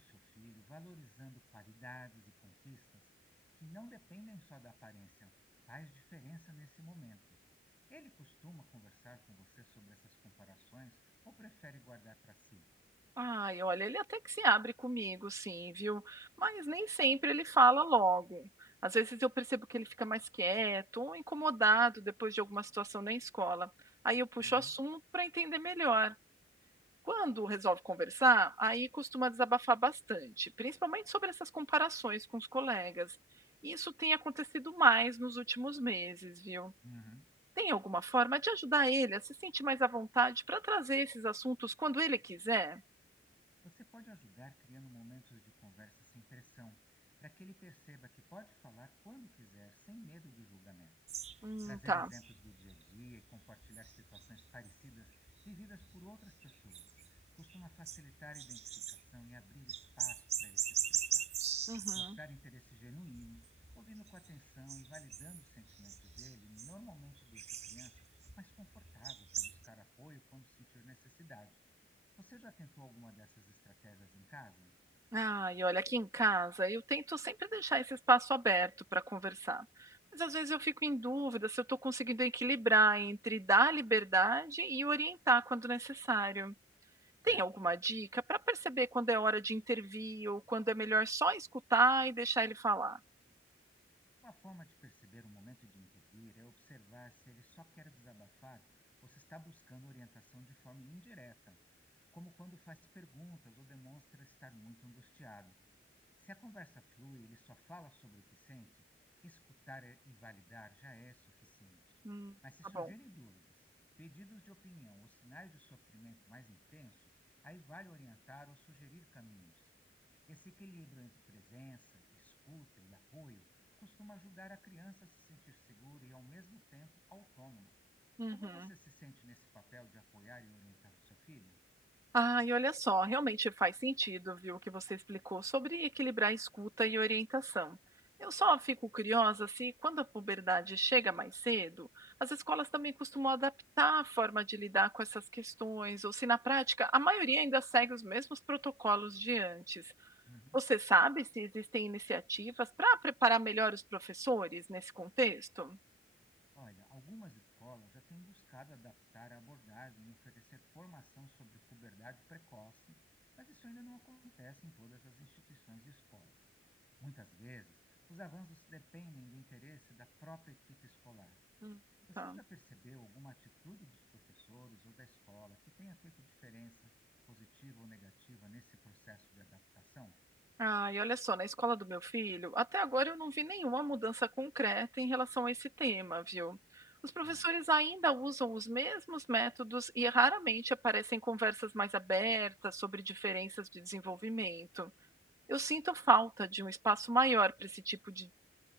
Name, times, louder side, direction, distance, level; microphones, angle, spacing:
voice 1, 0.0-5.3 5.7-7.4 7.9-11.0 11.2-12.7 24.4-24.7 36.8-37.3 43.6-51.0 51.3-61.3 61.7-63.5 63.7-71.6 72.2-74.7 87.3-87.5 94.2-101.6 101.9-105.6 106.0-108.8 109.2-113.7 114.0-119.7 120.1-123.5 123.8-127.7 128.3-131.6 150.3-150.6 156.5-166.5 167.0-171.4 172.1-176.9 177.3-180.2 187.2-187.5, equal, 10° left, 6.8 m, -57 dB
voice 2, 13.2-23.7 24.0-26.1 27.1-33.2 33.6-36.7 37.6-42.8 51.4-52.1 61.7-62.2 75.1-86.5 87.2-93.0 112.0-112.3 112.7-112.9 128.2-128.7 132.1-137.8 138.2-149.9 150.5-155.8 171.6-171.8 172.2-172.4 180.6-194.9 195.5-198.3, right 2 dB, 20° right, 1.6 m, -33 dB
sound 1, 51.1-52.9 53.6-54.7 55.0-55.3 55.8-56.0 56.4-57.2 57.5-59.2 59.6-62.4 63.1-63.8 64.1-64.3 64.7-65.4 65.7-68.4 68.7-69.7, right 9 dB, 40° right, 6.8 m, -40 dB
head